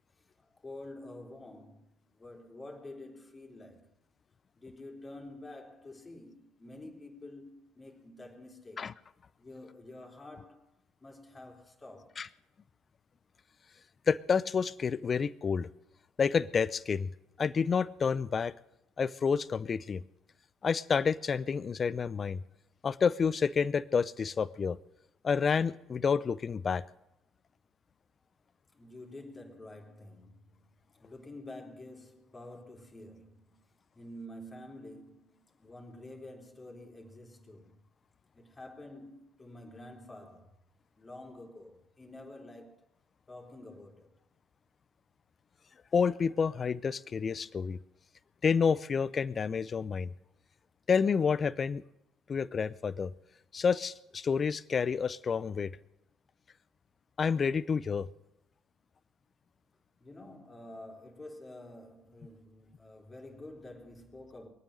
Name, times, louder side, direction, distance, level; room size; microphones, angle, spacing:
voice 1, 0.4-3.9 4.6-8.9 9.4-10.7 11.0-12.2 28.7-30.7 31.0-33.6 33.9-37.8 38.3-40.6 41.0-42.9 43.3-44.1 60.0-64.5, left 1 dB, 25° left, 3.6 m, -49 dB
voice 2, 14.1-15.7 16.2-17.1 17.4-18.5 19.0-20.0 20.6-22.4 22.8-24.8 25.2-26.8 45.9-47.8 48.4-50.1 50.9-51.8 52.3-53.1 53.5-55.7 57.2-58.1, left 6 dB, 40° left, 0.6 m, -29 dB
23.0 x 9.1 x 6.5 m
hypercardioid pair, 55°, 0 cm